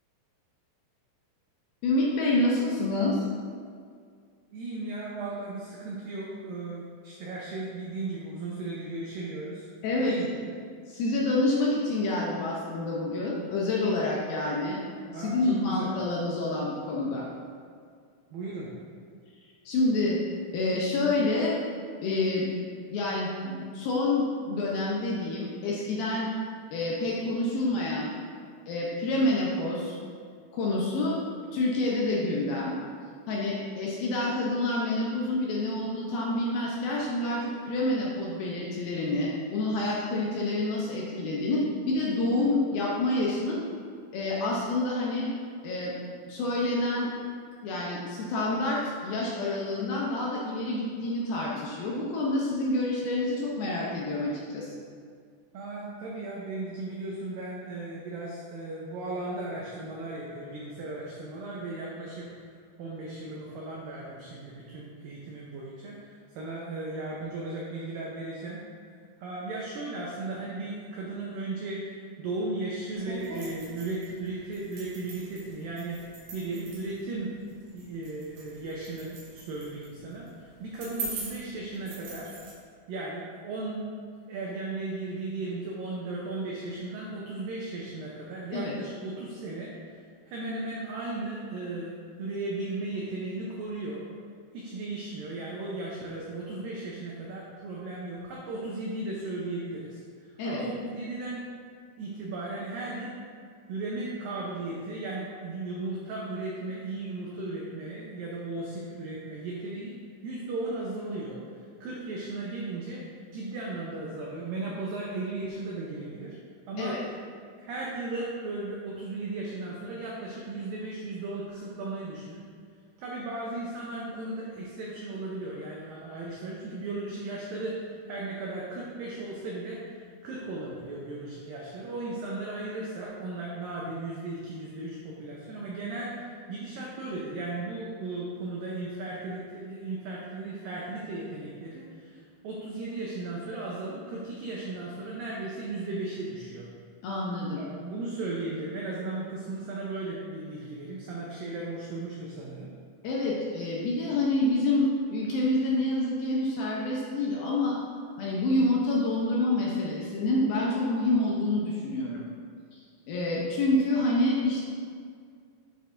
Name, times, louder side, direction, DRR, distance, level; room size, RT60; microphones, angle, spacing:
voice 1, 1.8-3.3 9.8-10.2 10.9-14.8 15.1-17.2 19.7-20.2 20.5-21.6 22.0-22.5 22.9-26.3 26.7-28.2 28.7-30.0 30.5-31.2 31.5-32.8 33.3-43.6 44.1-45.3 45.6-45.9 46.3-47.1 47.6-54.7 88.5-88.8 100.4-100.6 116.8-117.0 147.0-147.6 153.0-157.8 158.2-162.2 163.1-164.6, left 2 dB, 75° left, -4 dB, 2.3 m, -27 dB
voice 2, 4.5-9.7 10.0-10.3 15.1-15.9 18.3-18.7 55.5-62.3 62.8-68.6 69.2-76.0 76.3-77.3 77.7-82.3 82.9-84.0 84.3-89.7 90.3-94.1 94.5-101.4 102.0-103.2 103.7-109.9 110.2-111.4 111.8-113.1 113.3-116.4 116.7-117.0 117.7-122.4 123.0-146.7 147.6-152.7, right 2 dB, 85° right, -4 dB, 2.0 m, -36 dB
sound 1, 72.9-82.5, right 2 dB, 65° right, 3.7 m, -42 dB
9.7 x 6.5 x 2.6 m, 2.2 s
omnidirectional pair, 5.1 m